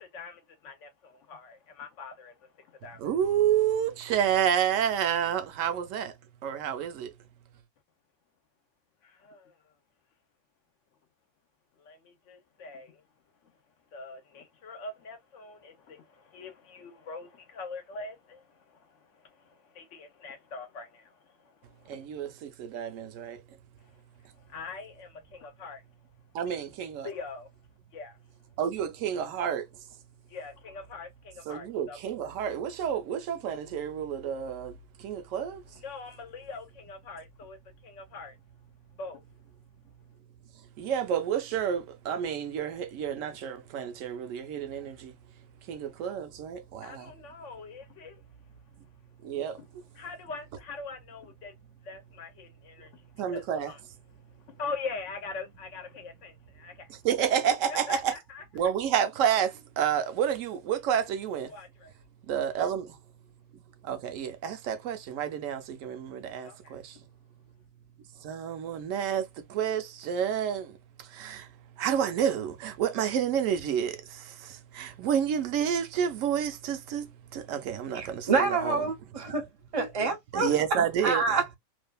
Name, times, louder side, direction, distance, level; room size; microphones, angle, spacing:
voice 1, 0.0-3.1 9.0-9.5 11.8-13.0 13.4-13.5 13.9-21.2 21.4-22.0 24.4-25.8 26.5-26.6 27.0-27.5 27.9-28.2 30.3-32.0 35.8-37.6 37.8-38.4 39.0-39.2 46.8-48.2 49.6-49.7 49.9-51.5 51.8-53.0 53.3-53.8 54.5-56.9 57.7-58.4 61.5-61.9 66.4-66.7, left 4 dB, 70° left, 0.9 m, -43 dB
voice 2, 3.0-6.1 6.4-7.1 21.9-22.3 22.7-23.3 26.4-27.1 28.6-29.6 31.5-34.7 35.0-35.6 40.8-44.9 45.7-46.6 49.3-49.5 53.2-53.7 57.0-58.1 58.6-59.5 59.8-61.5 62.3-62.8 63.9-66.5 68.3-69.2 69.5-70.6 71.8-73.9 74.8-77.0 77.5-78.8 79.8-79.9 80.3-81.2, right 9 dB, 75° right, 0.9 m, -29 dB
voice 3, 77.9-79.5 79.7-80.5 81.0-81.6, right 4 dB, 35° right, 0.5 m, -27 dB
2.6 x 2.3 x 2.2 m
omnidirectional pair, 1.4 m